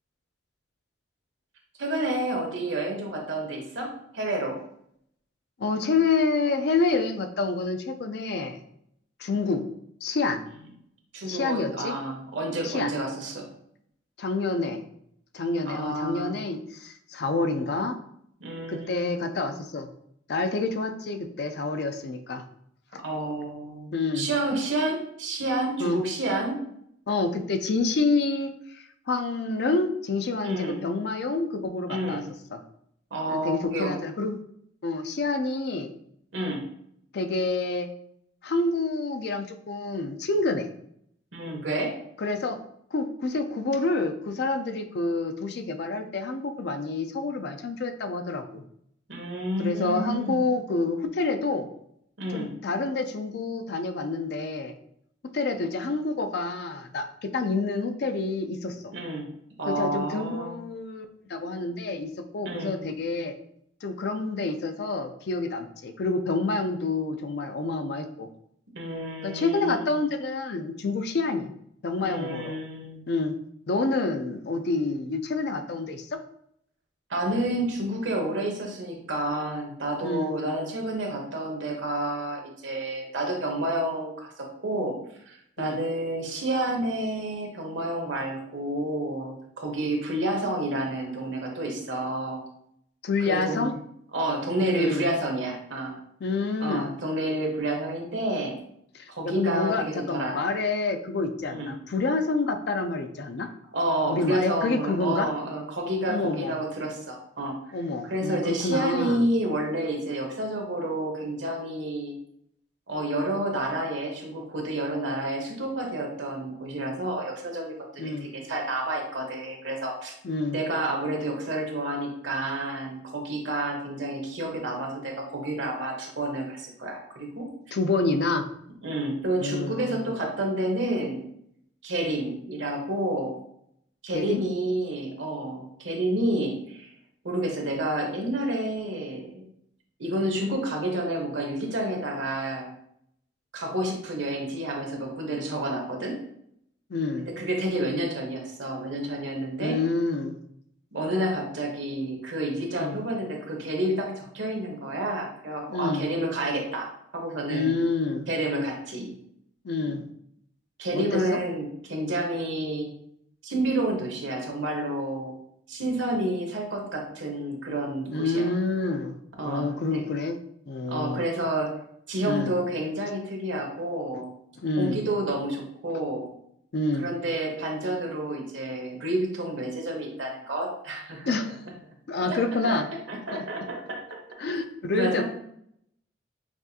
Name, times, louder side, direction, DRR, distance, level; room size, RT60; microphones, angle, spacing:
voice 1, 1.8-4.6 11.1-13.5 15.6-16.4 18.4-19.6 23.0-26.6 30.4-30.8 31.9-32.2 33.1-34.0 36.3-36.6 41.3-41.9 49.1-50.4 52.2-52.5 58.9-59.2 59.6-60.6 62.4-62.7 68.7-69.8 72.0-73.0 77.1-84.9 85.3-92.4 93.2-93.7 94.1-96.0 96.6-98.6 99.1-100.4 101.5-101.7 103.7-107.5 108.0-112.1 112.9-120.1 120.5-127.5 128.8-131.2 131.8-133.4 134.0-136.9 137.2-139.4 140.0-142.7 143.5-146.2 147.3-149.8 150.9-157.7 158.3-159.1 159.8-160.0 160.8-162.9 163.4-165.3 165.7-168.5 169.4-170.0 170.9-171.7 172.1-174.3 174.8-176.3 177.0-181.3 182.2-182.4 182.6-182.8 183.1-184.0 184.9-185.2, right 1 dB, 90° right, 1 dB, 1.0 m, -29 dB
voice 2, 5.6-8.6 9.2-9.6 10.0-10.4 11.2-11.9 12.6-12.9 14.2-14.8 15.3-18.0 18.7-19.9 20.3-22.4 22.9-23.0 23.9-24.3 25.8-26.0 27.1-32.2 32.5-32.6 33.3-34.4 34.8-35.9 37.1-37.9 38.4-40.7 42.2-42.6 42.9-48.6 49.6-51.7 52.3-54.7 55.3-58.9 59.7-63.3 63.8-68.3 69.2-71.5 71.8-72.6 73.1-73.4 73.7-76.2 80.0-80.3 85.6-85.8 93.0-93.7 94.7-95.1 96.2-96.9 98.9-103.5 104.1-105.3 106.1-106.5 107.7-109.2 118.0-118.3 120.2-120.6 127.7-128.4 129.4-130.1 134.1-134.4 146.9-147.3 149.6-150.3 152.8-153.0 155.7-156.1 157.5-158.3 159.6-160.0 160.9-161.4 168.1-169.2 169.4-170.4 170.7-171.3 172.2-172.5 174.6-175.0 176.7-177.1 181.3-181.5 182.1-182.9 183.3-183.4 184.4-185.2, left 3 dB, 60° left, 7 dB, 0.4 m, -28 dB
5.9 x 2.4 x 2.7 m, 0.70 s
head